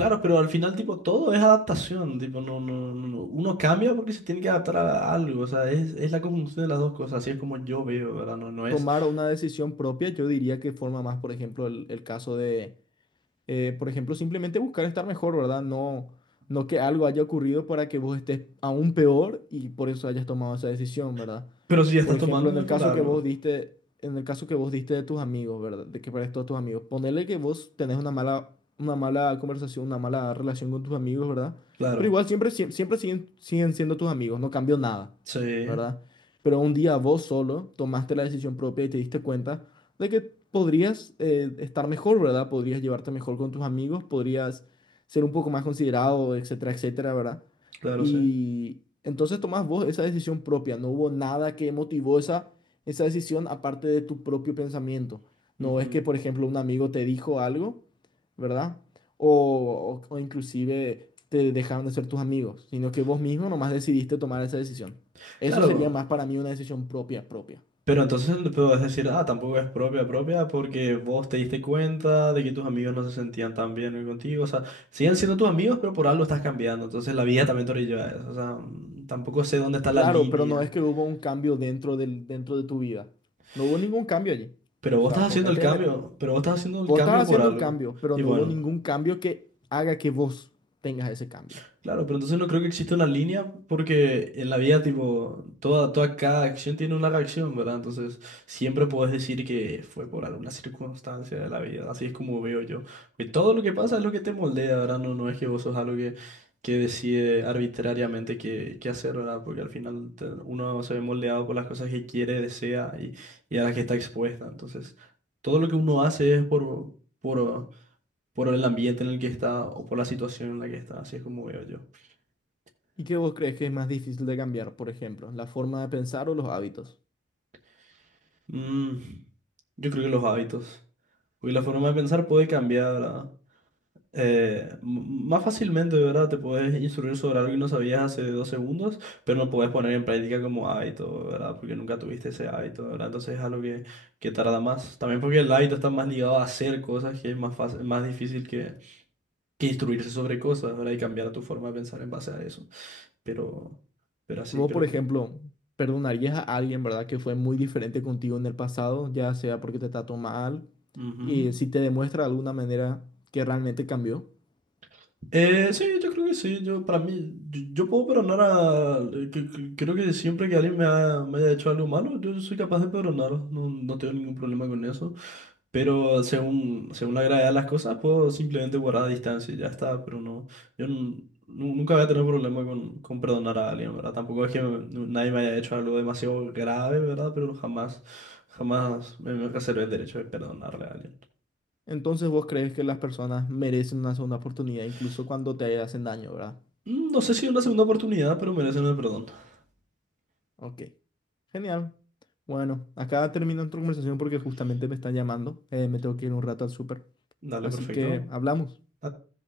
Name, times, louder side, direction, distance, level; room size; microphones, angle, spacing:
voice 1, 0.0-9.0 21.7-23.2 31.8-32.1 35.3-35.8 47.8-48.2 55.6-55.9 65.2-65.9 67.9-80.6 83.5-83.6 84.8-87.7 88.2-88.5 91.5-114.9 115.4-116.9 117.2-117.6 118.4-121.8 128.5-129.2 129.8-130.8 131.4-133.3 134.1-148.9 149.6-153.7 154.3-154.9 161.0-161.5 165.3-181.1 181.5-191.1 194.9-195.2 196.9-199.5 207.4-208.2 209.0-209.1, equal, 40° right, 1.1 m, -26 dB
voice 2, 8.7-12.7 13.5-16.1 16.5-21.5 22.1-23.7 24.0-28.4 28.8-31.6 32.0-35.1 35.7-36.0 36.4-39.6 40.0-44.6 45.1-47.4 48.0-48.8 49.0-52.5 52.9-55.2 55.6-57.8 58.4-58.8 59.2-61.0 61.3-64.9 65.4-67.6 80.0-83.1 83.6-84.5 85.1-85.8 86.9-89.4 89.7-90.4 90.8-91.5 123.0-126.9 154.5-155.5 155.8-160.7 161.2-163.1 163.3-164.2 191.9-196.6 200.6-200.9 201.5-201.9 202.5-207.0 207.6-208.7, left 3 dB, 25° left, 0.3 m, -27 dB
15.0 x 5.0 x 4.1 m
head